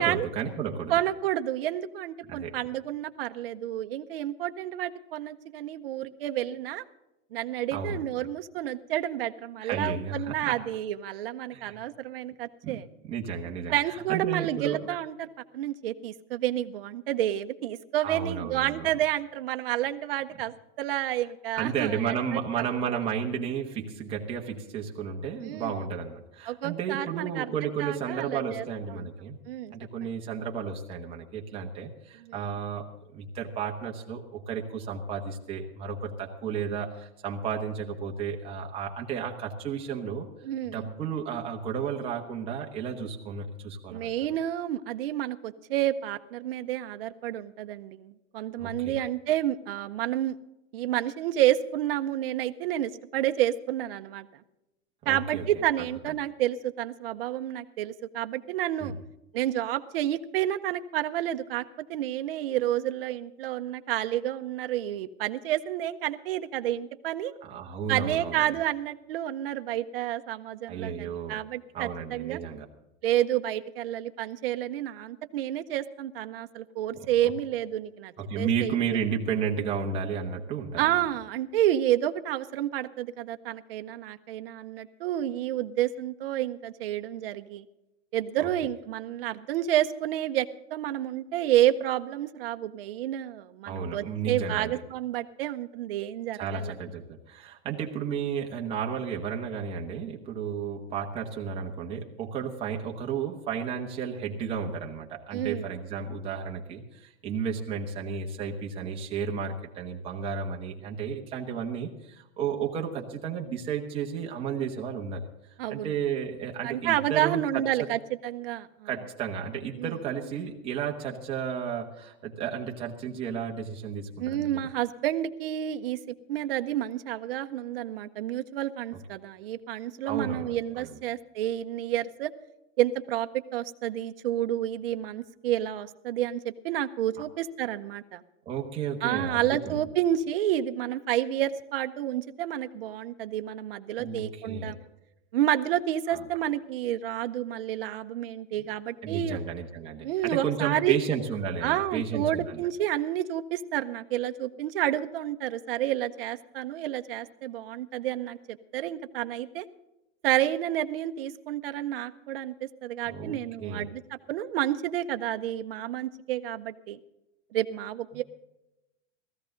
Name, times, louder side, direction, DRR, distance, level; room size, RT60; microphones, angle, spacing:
voice 1, 0.0-1.0 2.3-2.6 7.7-8.1 9.6-10.6 11.5-11.8 12.6-14.8 18.0-18.9 21.6-29.4 29.7-40.3 40.7-44.1 48.6-49.0 55.0-55.5 55.8-55.9 58.8-59.0 67.4-68.6 70.7-71.4 71.7-72.7 76.9-77.1 78.2-81.0 88.4-88.5 93.7-94.8 96.3-115.3 115.7-117.9 118.8-124.6 128.9-129.0 130.0-131.0 138.4-139.8 144.0-144.8 146.1-146.2 149.0-152.7 163.0-163.9 168.1-168.2, right 7 dB, 15° right, 0 dB, 1.1 m, -33 dB
voice 2, 0.9-6.8 7.3-12.8 13.7-15.3 15.5-22.4 22.8-23.0 25.4-25.7 26.5-28.7 29.0-29.1 29.5-29.7 32.3-32.4 40.4-40.9 43.9-50.4 50.7-54.3 55.1-58.9 59.3-61.6 61.9-67.3 67.9-72.4 73.0-79.0 80.8-87.6 88.1-96.7 105.3-105.7 115.6-115.9 116.6-118.9 119.8-119.9 124.2-126.0 126.3-132.3 132.8-138.2 139.0-144.8 145.3-149.4 150.0-151.0 151.6-158.4 158.7-159.7 160.2-162.5 162.8-167.0 167.5-168.2, right 12 dB, 50° right, 7 dB, 0.7 m, -30 dB
16.5 x 14.0 x 3.8 m, 0.93 s
supercardioid pair, 175°, 37 cm